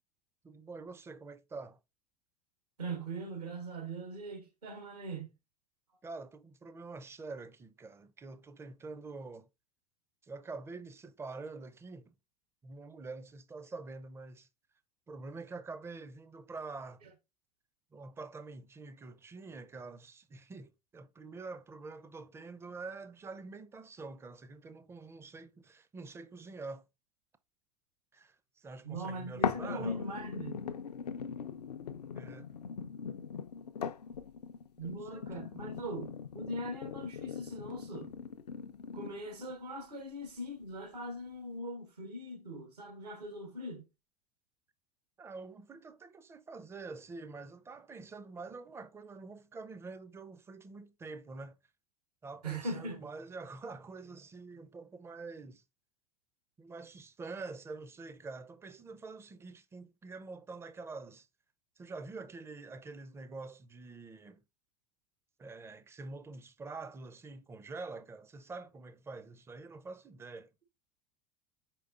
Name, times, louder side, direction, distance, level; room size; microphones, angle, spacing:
voice 1, 0.4-1.8 6.0-9.5 10.2-12.1 12.6-14.5 15.1-17.0 17.9-26.8 28.1-30.0 32.1-32.5 34.8-35.5 45.2-51.6 52.2-55.6 56.6-61.3 61.8-64.4 65.4-70.5, right 3 dB, 15° right, 0.4 m, -46 dB
voice 2, 2.8-5.3 28.8-30.6 34.8-38.1 38.9-43.8 52.4-53.0, right 1 dB, 80° right, 1.2 m, -41 dB
sound 1, 29.4-39.4 40.0-40.1, left 7 dB, 80° left, 0.4 m, -40 dB
4.7 x 4.4 x 2.4 m
figure-of-eight pair, 80°, 20 cm